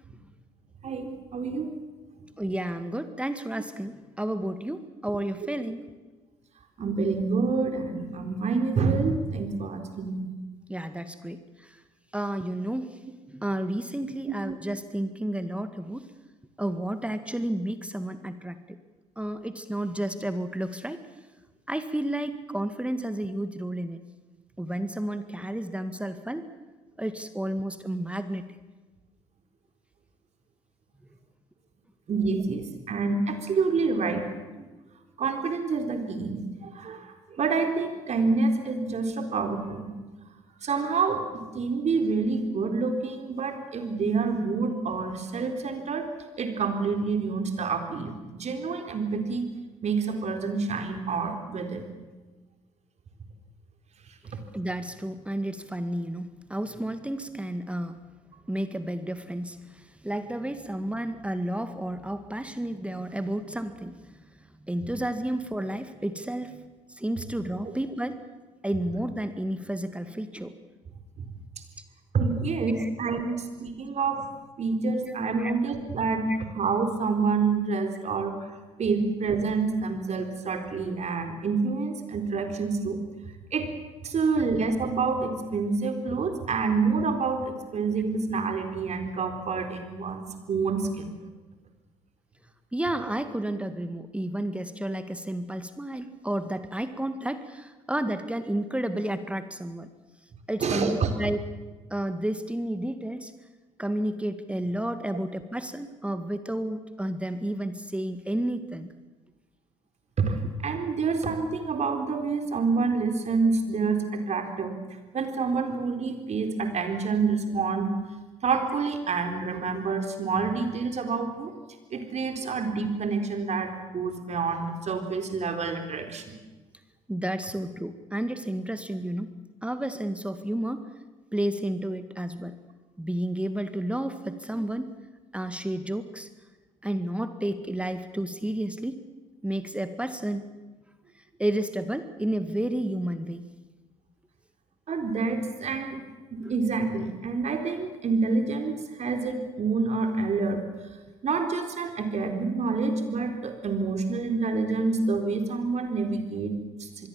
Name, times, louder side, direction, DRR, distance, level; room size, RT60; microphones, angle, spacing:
voice 1, 0.8-1.7 6.8-10.3 14.3-14.6 32.1-34.3 34.6-34.7 35.2-39.9 40.6-46.1 46.4-49.5 49.8-51.9 54.3-54.4 71.2-71.3 72.1-74.3 74.6-78.5 78.8-83.0 83.5-83.7 84.0-91.2 100.6-101.1 110.2-114.8 115.1-117.9 118.4-121.5 121.9-126.2 144.9-146.0 146.3-150.6 151.2-157.1, right 4 dB, 45° right, 6 dB, 4.0 m, -28 dB
voice 2, 2.4-5.9 10.7-11.8 12.1-12.9 13.3-16.1 16.6-18.8 19.2-21.0 21.7-24.0 24.6-26.5 27.0-28.5 54.5-58.0 58.5-64.0 64.7-66.6 66.9-68.2 68.6-70.5 72.4-72.9 73.3-73.4 75.4-75.5 92.7-99.9 100.5-101.4 101.9-103.3 103.8-108.9 127.1-129.3 129.6-130.9 131.3-132.6 133.0-134.9 135.3-136.3 136.8-139.0 139.4-140.4 141.4-143.5 146.4-146.5, right 1 dB, 5° right, 10 dB, 1.9 m, -31 dB
27.0 x 21.0 x 7.4 m, 1.3 s
figure-of-eight pair, 55°, 16 cm